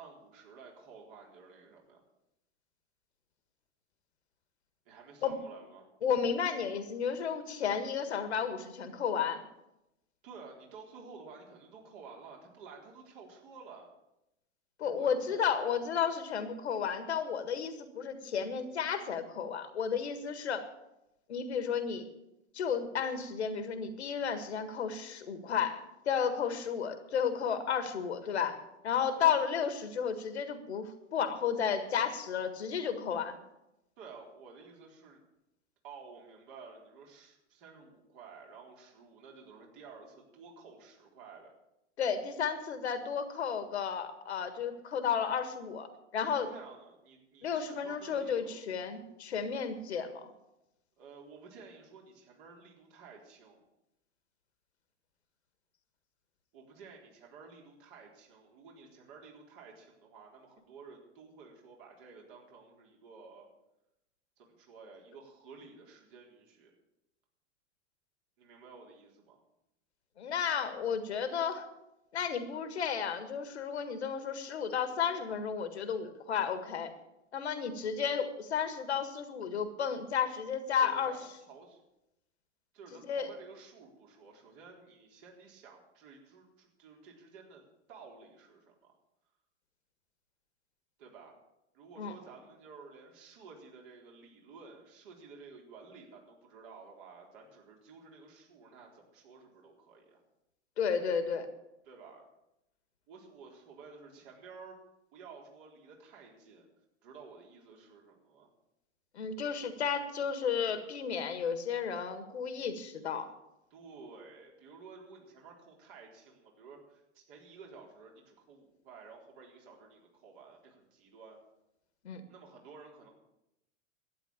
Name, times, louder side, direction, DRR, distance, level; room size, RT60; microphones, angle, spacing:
voice 1, 0.0-2.0 4.9-5.9 10.2-13.9 14.8-15.8 26.4-26.6 29.2-29.4 34.0-35.2 35.8-41.5 46.3-48.6 51.0-53.6 56.5-63.5 64.4-66.7 68.4-69.4 80.8-81.8 82.7-87.6 87.9-88.9 91.0-91.3 91.7-100.2 101.9-102.3 103.1-104.8 105.1-106.7 107.0-108.5 113.7-121.4 122.3-123.1, right 5 dB, 45° right, 0 dB, 4.0 m, -53 dB
voice 2, 6.0-9.4 14.8-20.7 21.3-22.1 22.5-28.6 28.8-33.4 42.0-46.5 47.4-50.3 70.2-71.7 72.1-76.9 77.3-81.1 83.1-83.3 92.0-92.1 100.8-101.5 109.1-113.3 122.0-122.2, left 7 dB, 65° left, 10 dB, 1.7 m, -33 dB
12.0 x 9.7 x 8.6 m, 0.89 s
figure-of-eight pair, 90°, 36 cm